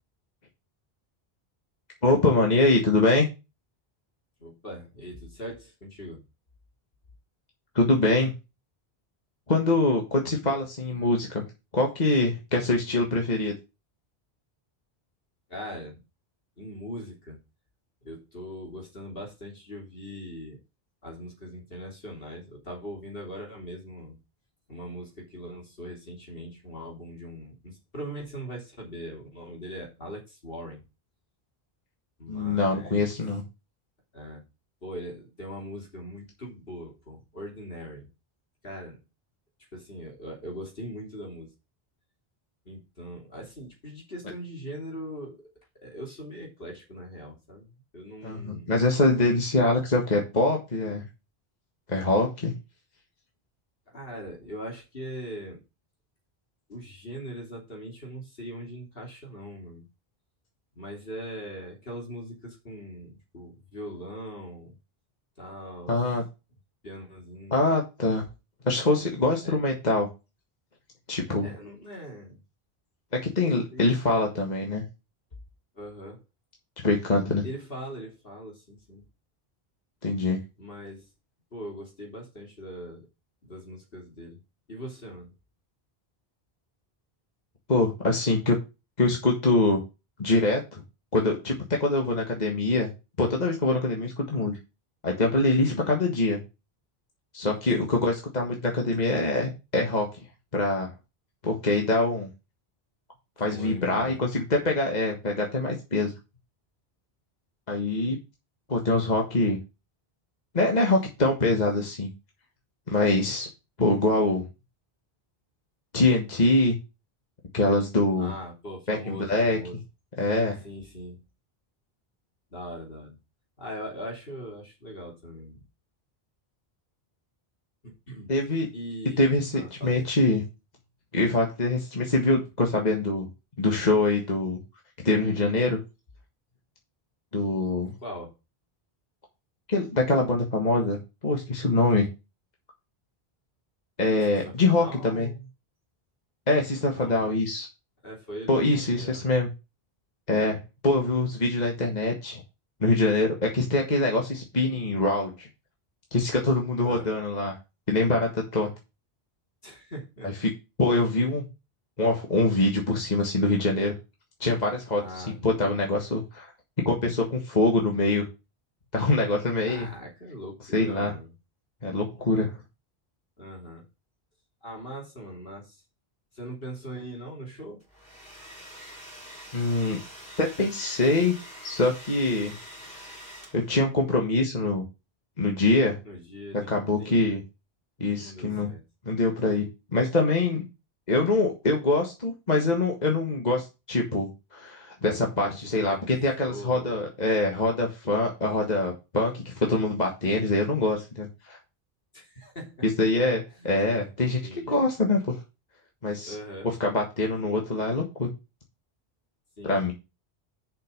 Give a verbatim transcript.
Opa, mano, e aí, tudo bem? Opa, e aí, tudo certo? Contigo? Tudo bem. Quando, quando se fala assim em música, qual que, que é seu estilo preferido? Cara, em música, eu tô gostando bastante de ouvir as músicas internacionais. Eu tava ouvindo agora mesmo uma música que lançou recentemente, um álbum de um. Provavelmente você não vai saber, o nome dele é Alex Warren, Não, não conheço não. mas. É, pô, ele tem uma música muito boa, pô, Ordinary. Cara, tipo assim, eu, eu gostei muito da música. Então, assim, tipo, de Mas, questão de gênero, é, eu sou meio eclético na real, sabe? Eu aham. não. Mas essa dele, esse Alex, é o quê? É pop? É, é rock? Cara, eu acho que é. O gênero exatamente eu não sei onde encaixa, não, mano. Mas é aquelas músicas com, tipo, violão, tal, Ah, pianozinho. ah, tá. Acho que fosse igual É, instrumental. Tipo, é, não é. é que tem, ele Tem. fala também, né? Aham. Tipo, ele canta, né? Ele fala, ele fala, sim, sim. Entendi. Mas, pô, eu gostei bastante da, das músicas dele. E você, mano? Pô, assim, que eu, que eu escuto direto, quando, eu- tipo, até quando eu vou na academia, pô, toda vez que eu vou na academia eu escuto música. Aí tem uma playlist pra cada dia. Só que o que eu gosto de escutar muito na academia é, é rock, pra, porque aí dá um, faz Um ânimo, vibrar e né? consigo até pegar, é, pegar até mais peso. Aí, pô, tem uns rock, não é, não é rock tão pesado assim, mas, pô, igual T N T, aquelas do Ah, pô, Back in famoso, Black, famoso. é, Sim, sim. Da hora, da hora. Ah, eu, eu acho, acho legal também. teve, e E. teve Ah, falei. recentemente, eu ia falar que teve recentemente, você viu, ficou sabendo do, do show aí do, que teve no Rio de Janeiro, do, Qual? aquele- daquela banda famosa, pô, esqueci o nome, é, System of de a rock também. Down? É, System of a Não. Down, isso. É, foi ele Pô, mesmo, isso, foi isso, isso irado. mesmo. É, pô, eu vi uns vídeos na internet no Rio de Janeiro. É que tem aquele negócio spinning round, que fica todo mundo Ah. rodando lá, que nem barata tonta. Aí fica, pô, eu vi um, um, um vídeo por cima, assim, do Rio de Janeiro. Tinha várias rodas, assim, Ah, pô, tava um negócio e compensou com fogo no meio. Tava um negócio meio, caraca, sei loucura, lá, mano. é loucura. Aham. Ah, massa, mano, massa. Você não pensou em ir, não, no show? Hum, até pensei, só que eu tinha um compromisso no, no dia. No dia, de- Acabou que entendi. Não isso que deu não, certo. não deu pra ir. Mas também eu não eu gosto, mas eu não eu não gosto tipo dessa parte, sei lá, porque tem aquelas roda Show. é, roda fã, a roda punk que fica todo mundo batendo, isso aí eu não gosto, entendeu? Isso aí é é, tem gente que Entendi. gosta, né, pô? Mas Aham. vou ficar batendo no outro lá é loucura pra Sim. mim.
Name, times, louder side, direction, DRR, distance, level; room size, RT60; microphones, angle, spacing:
voice 1, 2.0-3.3 7.7-8.3 9.5-11.4 11.7-13.5 32.3-33.4 48.2-51.0 51.9-52.5 65.9-66.2 67.5-68.2 68.6-70.1 71.1-71.5 73.2-74.8 76.8-77.4 80.0-80.4 87.7-88.6 89.0-89.8 90.2-90.8 91.1-91.5 91.8-92.9 93.2-94.6 95.0-96.4 97.3-100.2 100.5-100.9 101.4-102.3 103.4-106.1 107.7-108.2 108.7-109.6 110.5-112.1 112.9-113.5 113.8-114.5 115.9-116.8 117.5-118.3 118.9-119.6 120.2-120.6 128.3-128.7 129.2-130.4 131.1-133.3 133.6-134.6 135.0-135.8 137.3-137.9 139.7-142.1 144.0-145.3 146.5-147.7 148.5-149.5 150.3-152.4 152.8-155.5 156.1-157.5 157.9-158.7 160.4-160.5 160.8-161.4 162.0-163.9 164.4-166.5 166.8-168.3 168.9-169.9 170.7-171.1 171.8-172.5 179.5-180.0 180.4-181.3 181.6-182.5 183.5-184.8 185.4-186.0 186.7-187.4 188.0-188.7 189.0-190.6 191.1-201.6 202.8-205.4 206.0-206.3 206.8-208.3 209.6-209.9, left 2 dB, 45° left, 0 dB, 1.7 m, -24 dB
voice 2, 4.4-6.2 15.5-16.0 16.6-17.4 18.0-20.6 21.0-24.2 24.7-30.8 32.2-33.1 34.1-34.4 34.8-38.1 38.6-39.0 39.7-41.5 42.6-45.4 45.8-48.7 53.9-55.6 56.7-59.9 60.7-64.8 65.4-65.9 66.8-67.7 69.4-69.6 71.4-72.4 73.7-73.9 75.7-76.2 77.4-79.0 80.6-81.1 81.5-83.1 83.4-84.4 84.7-85.3 95.6-96.0 97.7-97.9 103.4-104.2 118.2-119.8 120.6-121.2 122.5-123.2 123.6-125.6 127.8-128.3 128.7-129.2 129.5-130.1 138.0-138.3 144.3-145.5 146.9-147.4 148.0-149.3 156.8-157.1 159.6-160.4 165.0-165.7 169.6-171.3 173.4-173.9 174.6-175.8 176.3-177.8 186.0-187.4 188.2-188.8 195.2-196.1 196.4-197.0 202.1-202.9 203.6-203.7 204.4-204.8 206.2-206.7 209.6-209.8, equal, 65° left, -1 dB, 3.2 m, -40 dB
Domestic sounds home sounds, 177.8-183.9, equal, 5° left, 3.8 m, -45 dB
7.0 x 5.7 x 5.2 m, 0.26 s
omnidirectional pair, 1.0 m